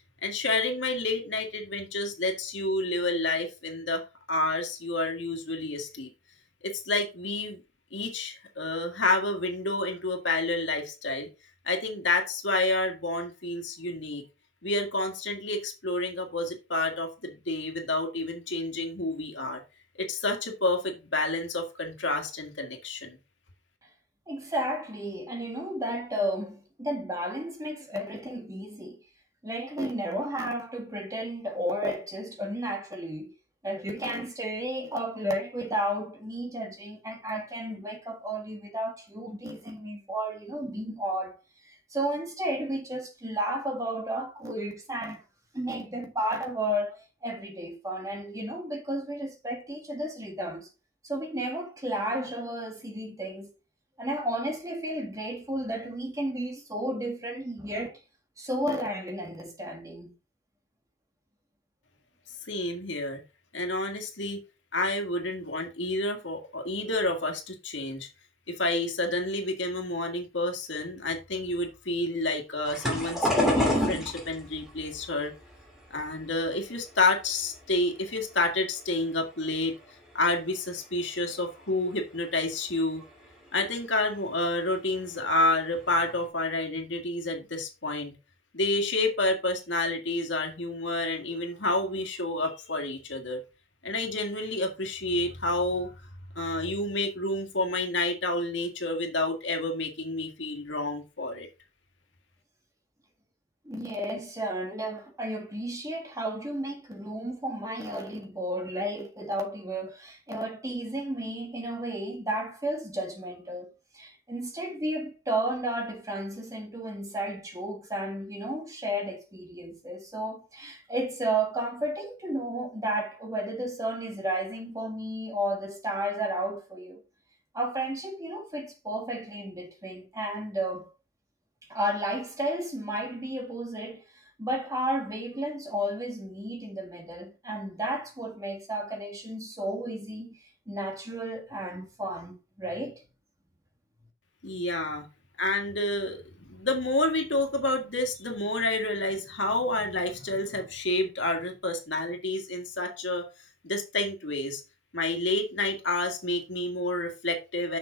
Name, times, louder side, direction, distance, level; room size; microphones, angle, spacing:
voice 1, 0.2-4.0 4.3-6.1 6.6-7.6 7.9-11.3 11.7-14.2 14.6-19.6 20.0-23.2 62.5-63.2 63.5-64.4 64.7-68.1 68.5-75.3 75.9-79.7 80.1-83.0 83.5-88.1 88.5-93.4 93.8-95.9 96.4-101.5 144.4-145.1 145.4-153.3 153.6-154.6 154.9-157.8, left 2 dB, 80° left, 1.9 m, -29 dB
voice 2, 24.3-28.9 29.4-33.3 33.6-45.2 45.5-50.7 51.0-53.5 54.0-58.0 58.4-60.1 103.6-127.0 127.5-130.9 131.7-143.0, right 1 dB, 15° right, 1.6 m, -33 dB
sound 1, 72.7-77.8 78.1-79.0 79.5-79.8 80.1-80.2 81.4-81.5 82.1-82.2 82.7-82.8 83.0-83.3 84.5-84.7 85.3-85.4 85.8-86.2, equal, ahead, 2.6 m, -29 dB
6.7 x 6.3 x 3.9 m
head